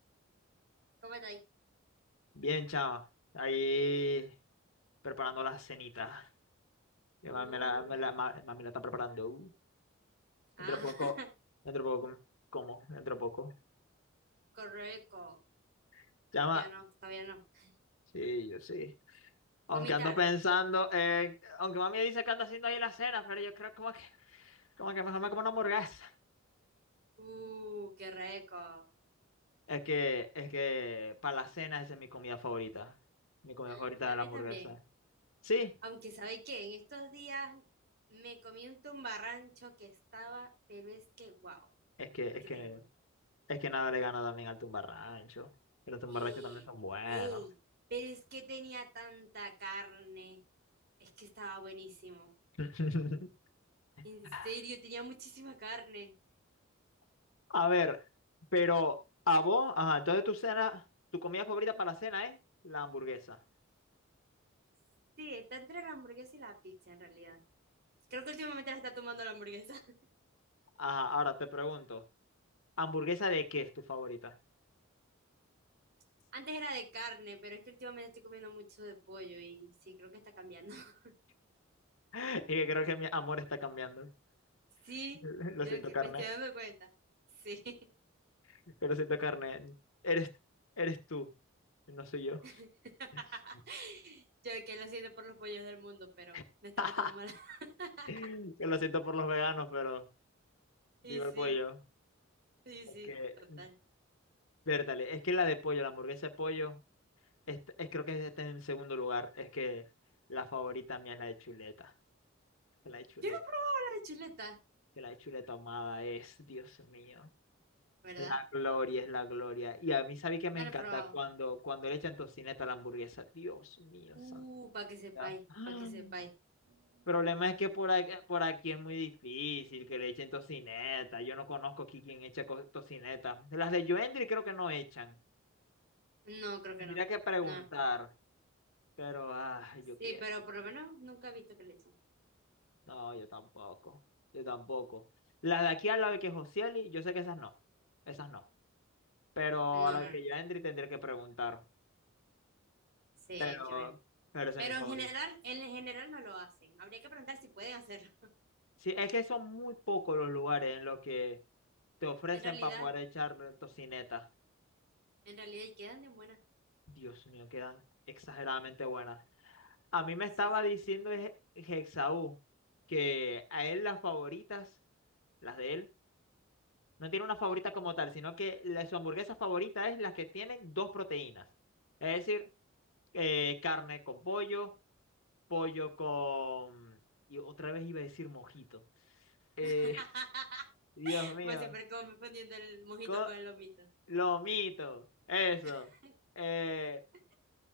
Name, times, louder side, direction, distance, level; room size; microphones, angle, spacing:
voice 1, 1.0-1.4 7.3-8.0 10.6-11.3 14.5-15.4 16.5-17.7 19.7-20.3 27.2-28.8 33.7-34.7 35.8-37.6 38.1-41.7 42.4-42.8 46.1-46.6 47.1-47.5 47.9-50.4 51.0-52.3 54.0-56.2 65.2-67.4 68.1-69.9 76.3-81.0 84.8-85.3 85.5-86.9 87.4-87.8 92.4-98.1 101.0-101.6 102.7-103.7 113.2-114.6 118.0-118.4 120.5-121.1 124.1-126.3 126.6-127.1 136.2-137.0 137.4-137.6 140.0-141.8 149.7-150.2 153.3-153.9 154.6-158.1 162.3-162.9 165.3-166.4 177.5-177.6 189.6-190.7 191.0-193.9 196.0-196.1, right 2 dB, 50° right, 3.6 m, -44 dB
voice 2, 2.3-3.0 3.3-4.3 5.0-6.3 7.2-9.5 10.6-11.1 11.7-12.2 12.5-13.5 15.9-16.0 16.3-16.7 18.1-19.2 19.7-26.1 29.7-32.9 33.4-34.8 35.4-35.7 42.0-42.8 43.5-45.5 45.9-47.4 52.6-53.3 54.0-54.5 57.5-58.0 58.5-59.0 59.3-60.8 61.2-62.4 62.6-63.4 70.8-72.0 72.8-74.3 82.1-84.1 85.2-86.2 88.8-89.7 90.0-90.3 90.8-91.3 91.9-92.4 96.3-96.4 96.8-97.1 98.1-100.1 101.1-101.8 103.1-103.6 104.7-106.8 107.5-109.8 110.3-111.9 112.8-113.4 115.0-117.3 118.2-124.4 125.2-126.2 127.1-135.2 136.8-138.1 139.0-140.2 142.9-144.0 144.3-145.0 145.4-147.5 148.1-148.4 149.4-151.6 153.4-154.0 154.3-154.9 158.8-161.4 162.0-164.2 166.9-167.8 168.2-169.2 169.4-172.3 172.9-174.7 175.4-175.9 177.0-181.4 182.0-182.4 183.1-184.7 185.5-187.0 187.3-188.8 189.6-190.0 191.0-191.7 193.0-193.3 194.1-195.9 196.3-197.0, left 3 dB, 90° left, 1.6 m, -35 dB
15.0 x 9.7 x 2.6 m
head